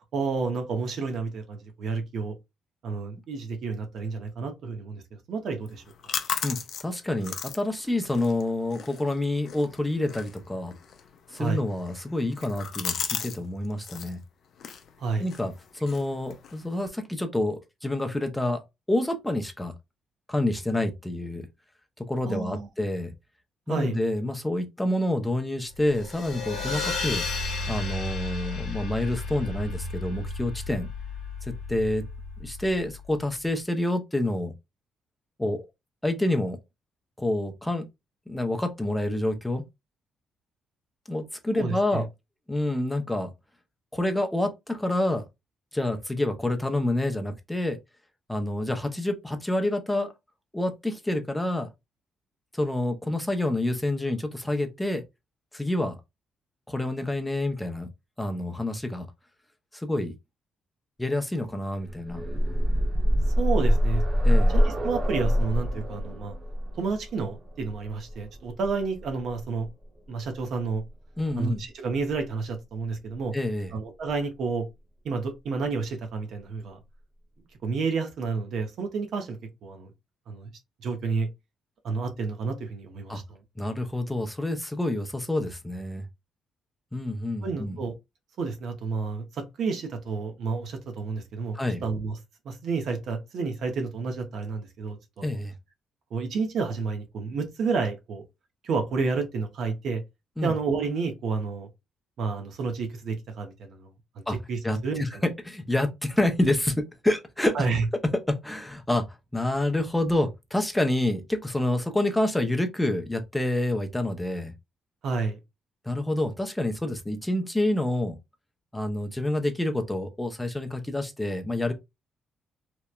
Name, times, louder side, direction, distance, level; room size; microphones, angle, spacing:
voice 1, 0.1-2.4 2.8-6.1 11.4-11.6 15.0-15.3 22.3-22.7 23.7-24.0 41.6-42.1 63.4-64.0 64.5-66.3 66.8-69.7 70.1-70.8 71.4-73.3 73.7-74.7 75.0-76.8 77.6-79.9 80.3-80.5 80.8-81.3 81.8-83.2 87.4-87.9 88.4-92.2 92.4-95.4 96.1-98.2 98.6-100.0 100.4-101.7 102.2-103.9 104.2-105.2 107.5-107.9 115.0-115.4, right 4 dB, 70° right, 0.6 m, -30 dB
Audio papas, 5.7-13.4 13.6-14.1 14.6-16.9, left 7 dB, 65° left, 0.4 m, -37 dB
voice 2, 6.8-10.7 11.3-14.2 15.2-18.6 18.9-19.7 20.3-21.5 22.1-23.1 23.7-27.3 27.7-30.9 31.4-32.0 32.4-34.5 35.4-35.7 36.0-36.6 37.2-37.9 38.3-39.6 41.1-42.1 42.5-43.3 43.9-45.2 45.7-47.8 48.3-50.1 50.5-51.7 52.5-55.0 55.5-55.9 56.7-57.9 58.2-59.1 59.7-60.1 61.0-62.2 64.2-64.5 71.2-71.7 73.3-73.7 83.1-83.2 83.6-86.0 86.9-87.8 91.5-91.8 95.2-95.5 100.4-100.5 104.3-104.4 104.6-107.6 108.3-109.0 109.3-114.5 115.8-118.2 118.7-121.7, left 1 dB, 10° left, 0.5 m, -28 dB
sound 1, 25.8-32.9, left 3 dB, 80° left, 0.8 m, -33 dB
sound 2, 61.9-69.7 70.8-70.9 71.3-71.4, equal, 40° right, 0.8 m, -25 dB
2.9 x 2.0 x 2.2 m
cardioid pair, 90°, 0 cm